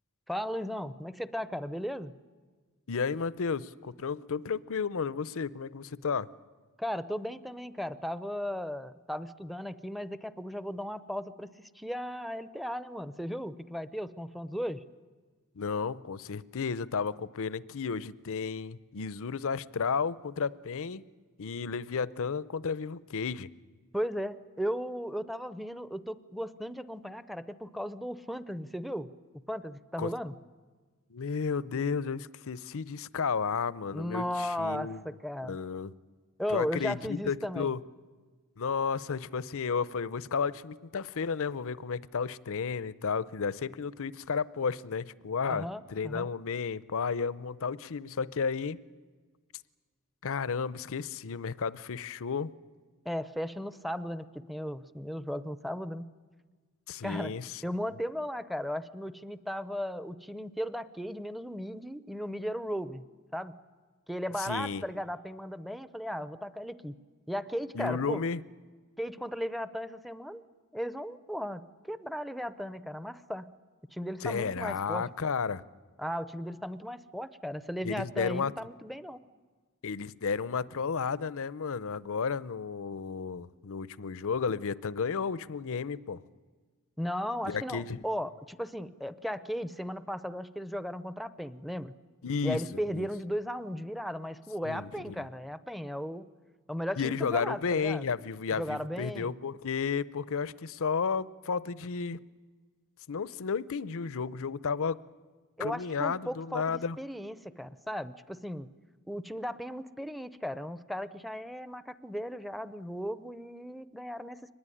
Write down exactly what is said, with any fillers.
Fala, Luizão. Como é que você tá, cara? Beleza? E aí, Matheus? Co- tran- Tô tranquilo, mano. E você? Como é que você tá? Cara, tô bem também, cara. Tava, tava estudando aqui, mas daqui a pouco eu já vou dar uma pausa pra assistir a L T A, né, mano? Você viu o que que vai ter, os confrontos hoje? Não, com certeza. Tava acompanhando aqui. Hoje tem Isurus Astral contra Pain e Leviatã contra Vivo Cage. Pois é, eu, eu tava vendo, eu tô gostando de acompanhar, cara, até por causa do Fantasy, você viu? O Fantasy que tá Cons- rolando? Meu Deus, eu esqueci de escalar, mano, meu time. Nossa, cara. Mano. Tu Eu, eu já fiz acredita isso que também. tu. Nossa, tipo assim, eu falei, vou escalar o time quinta-feira, né? Vou ver como é que tá os treinos e tal. Que dá. Sempre no Twitter os caras postam, né? Tipo, ah, Aham, aham. treinamos bem, pá, ia montar o time. Só que aí, caramba, esqueci, o mercado fechou. É, fecha no sábado, né? Porque tem os meus jogos no sábado, né? Sim, Cara, eu montei o sim. meu lá, cara. Eu acho que meu time tava o time inteiro da Cade, menos o mid, e meu mid era o Rogue, sabe? Que ele é barato, tá ligado? A Sim. PEN manda bem. Eu falei, ah, eu vou tacar ele aqui. E a Cade, E o cara, pô, Rumi? Cade contra Leviatã essa semana, eles vão, porra, quebrar a Leviatã, né, cara? Amassar. O time deles tá muito mais Será, forte, cara. cara? Ah, o time deles tá muito mais forte, cara. Essa Eles Leviatã deram aí não uma, tá muito bem, não. eles deram uma trollada, né, mano? Agora no, no último jogo, a Leviathan ganhou o último game, pô. Não, E acho a que não. Cade. Ó, tipo assim, é porque a Cade, semana passada, eu acho que eles jogaram contra a PEN, lembra? E aí eles Isso, perderam de isso. dois a um de virada, mas, pô, é a Sim, PEN, cara, sim. é a PEN, é o, é o melhor E time do eles jogaram campeonato, tá bem, e a ligado? Vivo, e a Jogaram Vivo perdeu bem. porque, porque eu acho que só falta de. Se não, se não entendi o jogo, o jogo tava Eu acho que foi um caminhado pouco do falta de nada. experiência, cara, sabe? Tipo assim, o time da PEN é muito experiente, cara. É uns caras que já é macaco velho já do jogo e ganharam nessa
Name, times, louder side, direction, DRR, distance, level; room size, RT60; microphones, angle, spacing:
voice 1, 0.3-2.1 6.8-14.8 23.9-29.1 29.5-30.3 33.9-35.6 36.4-37.8 45.5-46.3 53.0-56.1 57.0-57.3 57.6-63.0 63.3-63.6 64.1-67.0 67.3-68.2 69.0-70.4 70.7-73.5 73.9-75.0 76.0-79.2 87.0-91.9 92.4-96.3 96.7-98.0 98.6-99.3 105.6-108.7 109.1-114.5, equal, ahead, 14 dB, 0.7 m, -36 dB
voice 2, 2.9-6.3 15.6-21.0 21.4-23.5 30.0-30.1 31.1-35.0 35.4-35.9 36.5-37.8 38.6-48.8 50.2-52.5 56.9-57.6 64.4-64.9 67.7-68.4 74.2-75.6 77.8-78.5 79.8-86.2 87.5-88.0 92.2-92.6 92.9-93.1 94.6-95.3 97.0-102.2 103.1-105.0 105.6-107.0, left 5 dB, 65° left, 19 dB, 0.7 m, -33 dB
23.5 x 20.0 x 10.0 m, 1.4 s
head